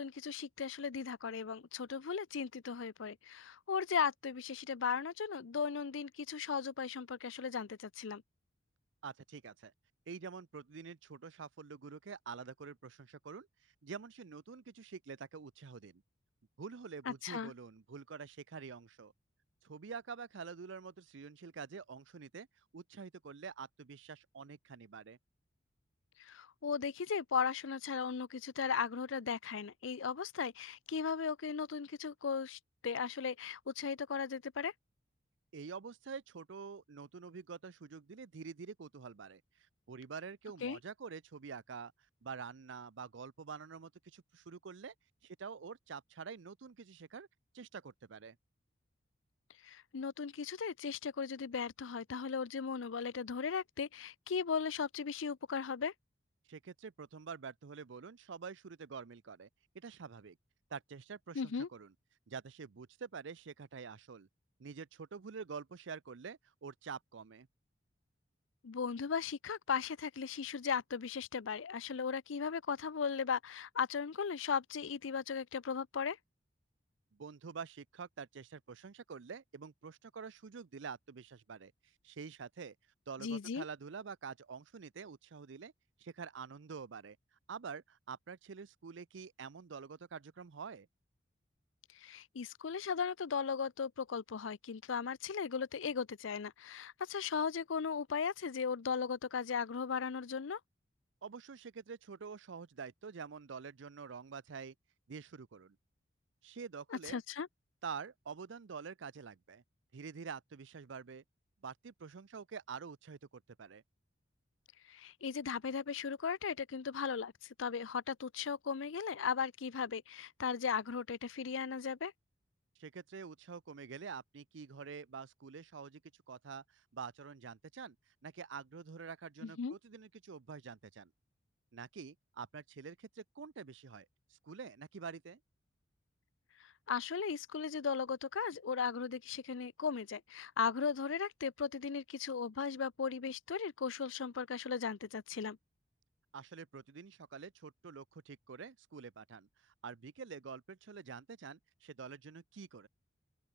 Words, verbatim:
নতুন কিছু শিখতে আসলে দ্বিধা করে এবং ছোট ভুলে চিন্তিত হয়ে পড়ে। ওর যে আত্মবিশ্বাস সেটা বাড়ানোর জন্য দৈনন্দিন কিছু সহজ উপায় সম্পর্কে আসলে জানতে চাচ্ছিলাম। আচ্ছা ঠিক আছে। এই যেমন প্রতিদিনের ছোট সাফল্যগুলোকে আলাদা করে প্রশংসা করুন। যেমন সে নতুন কিছু শিখলে তাকে উৎসাহ দিন। ভুল হলে বুঝিয়ে আচ্ছা। বলুন, ভুল করা শেখারই অংশ। ছবি আঁকা বা খেলাধুলার মতো সৃজনশীল কাজে অংশ নিতে উৎসাহিত করলে আত্মবিশ্বাস অনেকখানি বাড়ে। ও দেখি যে পড়াশোনা ছাড়া অন্য কিছুতে আর আগ্রহটা দেখায় না, এই অবস্থায় কিভাবে ওকে নতুন কিছু করতে আসলে উৎসাহিত করা যেতে পারে? এই অবস্থায় ছোট নতুন অভিজ্ঞতার সুযোগ দিলে ধীরে ধীরে কৌতূহল বাড়ে। পরিবারের কেউ ওকে। মজা করে ছবি আঁকা বা রান্না বা গল্প বানানোর মতো কিছু শুরু করলে সেটাও ওর চাপ ছাড়াই নতুন কিছু শেখার চেষ্টা করতে পারে। নতুন কিছুতে চেষ্টা করে যদি ব্যর্থ হয় তাহলে ওর যে মনোবল এটা ধরে রাখতে কি বললে সবচেয়ে বেশি উপকার হবে? সেক্ষেত্রে প্রথমবার ব্যর্থ হলে বলুন, সবাই শুরুতে গরমিল করে, এটা স্বাভাবিক। তার চেষ্টার হুম প্রশংসা হুম। করুন, যাতে সে বুঝতে পারে শেখাটাই আসল। নিজের ছোট ভুলের গল্প শেয়ার করলে ওর চাপ কমে। বন্ধু বা শিক্ষক পাশে থাকলে শিশুর যে আত্মবিশ্বাসটা বাড়ে, আসলে ওরা কিভাবে কথা বললে বা আচরণ করলে সবচেয়ে ইতিবাচক একটা প্রভাব পড়ে? বন্ধু বা শিক্ষক তার চেষ্টার প্রশংসা করলে এবং প্রশ্ন করার সুযোগ দিলে আত্মবিশ্বাস বাড়ে। সেই সাথে জি দলগত জি। খেলাধুলা বা কাজ অংশ নিতে উৎসাহ দিলে শেখার আনন্দও বাড়ে। আবার আপনার ছেলের স্কুলে কি এমন দলগত কার্যক্রম হয়? স্কুলে সাধারণত দলগত প্রকল্প হয়, কিন্তু আমার ছেলে এগুলোতে এগোতে চায় না। আচ্ছা, সহজে কোনো উপায় আছে যে ওর দলগত কাজে আগ্রহ বাড়ানোর জন্য? অবশ্যই, সেক্ষেত্রে ছোট ও সহজ দায়িত্ব যেমন দলের জন্য রং বাছাই দিয়ে শুরু করুন। সে দখলে আচ্ছা আচ্ছা। তার অবদান দলের কাজে লাগবে। ধীরে ধীরে আত্মবিশ্বাস বাড়বে। বাড়তি প্রশংসা ওকে আরো উৎসাহিত করতে পারে। এই যে ধাপে ধাপে শুরু করাটা, এটা কিন্তু ভালো লাগছে, তবে হঠাৎ উৎসাহ কমে গেলে আবার কিভাবে তার যে আগ্রহটা এটা ফিরিয়ে আনা যাবে? সেক্ষেত্রে উৎসাহ কমে গেলে আপনি কি ঘরে বা স্কুলে সহজে কিছু কথা বা আচরণ জানতে চান, নাকি আগ্রহ ধরে রাখার জন্য হুম। প্রতিদিনের কিছু অভ্যাস জানতে চান, নাকি আপনার ছেলের ক্ষেত্রে কোনটা বেশি হয়, স্কুলে নাকি বাড়িতে? আসলে স্কুলে যে দলগত কাজ ওর আগ্রহ দেখি সেখানে কমে যায়। আগ্রহ ধরে রাখতে প্রতিদিনের কিছু অভ্যাস বা পরিবেশ তৈরির কৌশল সম্পর্কে আসলে জানতে চাচ্ছিলাম। আসলে প্রতিদিন সকালে ছোট্ট লক্ষ্য ঠিক করে স্কুলে পাঠান। আর বিকেলে গল্পের ছলে জানতে চান সে দলের জন্য কি করে।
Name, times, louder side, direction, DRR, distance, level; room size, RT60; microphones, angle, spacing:
voice 1, 0.0-8.2 17.1-17.5 26.2-34.7 40.6-40.8 49.6-55.9 61.3-61.7 68.6-76.2 83.2-83.6 91.9-100.6 106.9-107.5 114.9-122.1 129.4-129.8 136.9-145.6, left 6 dB, 85° left, 0.5 m, -37 dB
voice 2, 9.0-9.7 10.1-13.5 13.8-16.0 16.6-19.1 19.6-22.5 22.7-25.2 35.5-39.4 39.9-41.9 42.2-44.9 45.2-47.3 47.5-48.4 56.5-59.5 59.7-60.4 60.7-61.9 62.3-64.3 64.6-67.5 77.1-81.7 82.0-82.7 83.1-85.7 86.0-87.2 87.5-90.9 101.2-104.7 105.1-105.8 106.4-107.2 107.8-109.6 109.9-111.2 111.6-113.8 122.8-126.0 126.3-128.0 128.2-131.1 131.7-135.4 146.3-152.9, right 5 dB, 75° right, 0.5 m, -47 dB
open air
head